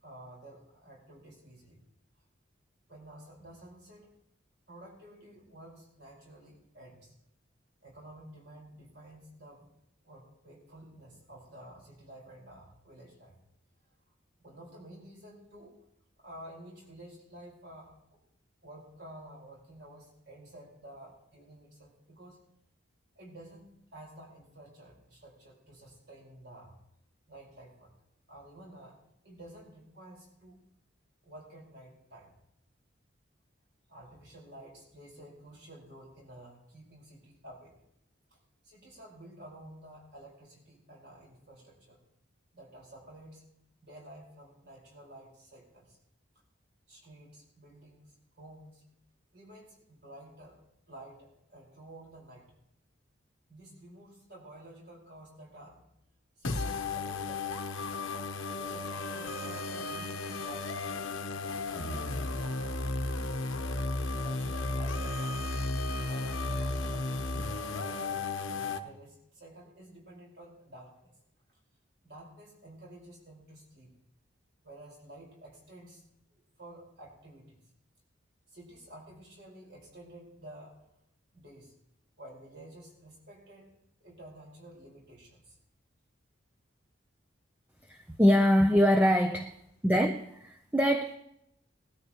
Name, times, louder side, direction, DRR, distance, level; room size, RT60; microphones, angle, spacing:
voice 1, 0.0-1.8 2.9-4.1 4.7-7.1 7.8-9.7 10.0-13.3 14.4-15.8 16.2-18.2 18.6-22.4 23.1-26.8 27.3-27.9 28.3-30.6 31.2-32.3 33.9-37.7 38.3-38.4 38.6-42.0 42.5-43.5 43.8-46.0 46.9-48.8 49.3-52.5 53.5-55.8 56.4-57.7 58.4-60.8 61.3-63.0 64.1-65.4 66.1-71.1 72.0-73.9 74.6-76.0 76.3-77.6 78.5-80.8 81.3-81.7 82.2-83.7 84.0-85.6, right 1 dB, 60° right, -2 dB, 4.6 m, -51 dB
sound 1, 56.4-68.8, left 2 dB, 90° left, 1.0 m, -34 dB
voice 2, 87.9-89.5 89.8-91.1, equal, 10° right, 5 dB, 0.5 m, -24 dB
19.5 x 13.0 x 2.9 m, 0.79 s
head